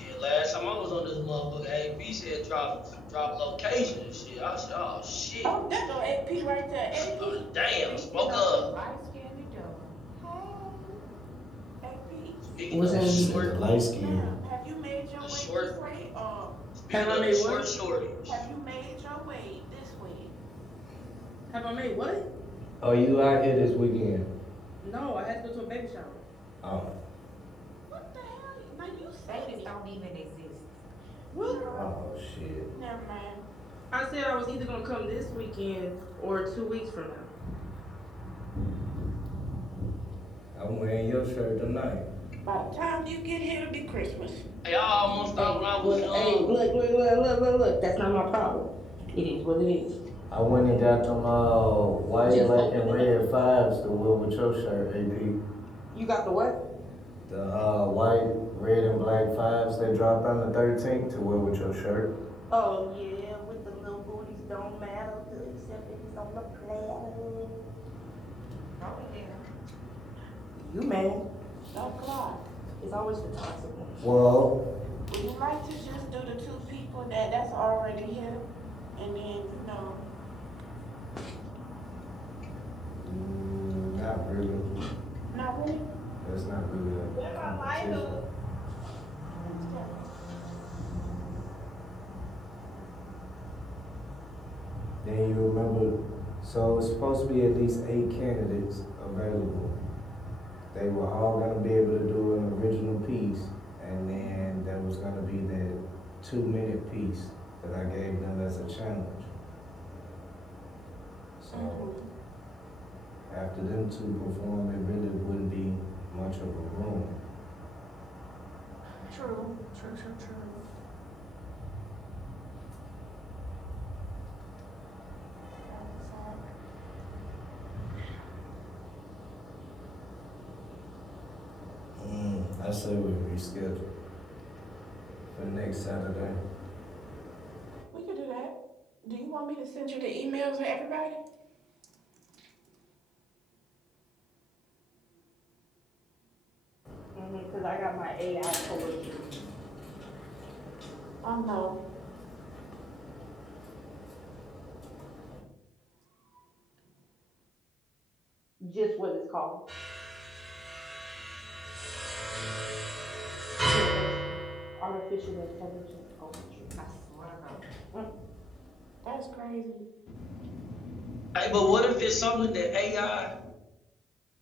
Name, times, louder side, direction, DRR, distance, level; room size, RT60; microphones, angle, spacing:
voice 1, 0.0-5.5 6.9-8.6 11.2-11.4 11.6-12.1 12.4-13.5 15.2-15.8 16.9-18.3 20.1-21.6 22.7-22.8 42.1-42.5 44.5-46.5 55.8-55.9 57.2-57.3 61.3-61.4 63.2-63.5 65.1-65.4 65.8-65.9 67.8-68.3 69.8-70.3 70.7-70.9 71.5-71.7 72.7-73.0 73.5-74.0 74.9-75.1 76.8-77.0 78.6-79.0 80.2-85.4 86.2-87.3 170.3-173.5, left 3 dB, 65° left, 3 dB, 0.4 m, -33 dB
voice 2, 2.2-2.5 4.3-4.4 5.3-5.4 10.1-10.2 11.1-14.5 16.8-16.9 18.9-19.3 19.6-21.8 22.4-29.3 30.8-33.9 34.8-42.5 49.0-49.2 50.1-56.1 57.0-62.5 63.1-68.8 69.7-70.9 71.5-72.2 72.7-75.2 76.0-76.1 76.8-77.1 78.4-85.4 86.2-137.8 146.8-151.3 152.1-155.4 165.3-166.0 166.3-166.8 167.7-167.8, left 1 dB, 30° left, -1 dB, 1.1 m, -32 dB
voice 3, 5.4-7.5 11.8-12.4 14.0-16.5 18.3-20.3 27.9-29.5 31.4-31.9 32.7-33.4 42.4-44.4 70.2-70.3 71.7-72.4 75.1-78.4 79.0-80.1 85.3-85.8 89.4-90.1 104.1-104.6 111.5-112.1 118.8-120.7 125.7-126.4 128.0-128.3 137.9-138.5 139.0-141.2 142.4-142.5 151.2-151.8 169.0-169.8, right 4 dB, 90° right, 4 dB, 0.5 m, -35 dB
voice 4, 7.9-11.0 29.1-30.8 68.8-69.5 75.9-76.0 166.8-167.7, right 2 dB, 50° right, -2 dB, 0.7 m, -42 dB
voice 5, 12.7-13.3 16.9-17.6 21.5-22.2 24.8-26.1 31.3-31.6 33.9-35.9 36.2-37.2 45.4-48.7 49.1-50.0 50.7-50.8 52.3-53.1 55.9-56.5 62.5-65.8 66.2-67.7 70.5-71.2 72.8-73.9 81.2-81.3 84.7-84.9 87.1-88.2 88.8-89.0 90.3-90.4 147.2-149.2 158.6-159.6 163.7-164.1 164.8-165.8 166.2-166.3 167.9-168.1, equal, ahead, -3 dB, 0.5 m, -30 dB
sound 1, 159.7-165.5, right 1 dB, 20° right, 1.0 m, -34 dB
4.1 x 2.3 x 2.3 m, 0.88 s
cardioid pair, 90°, 0 cm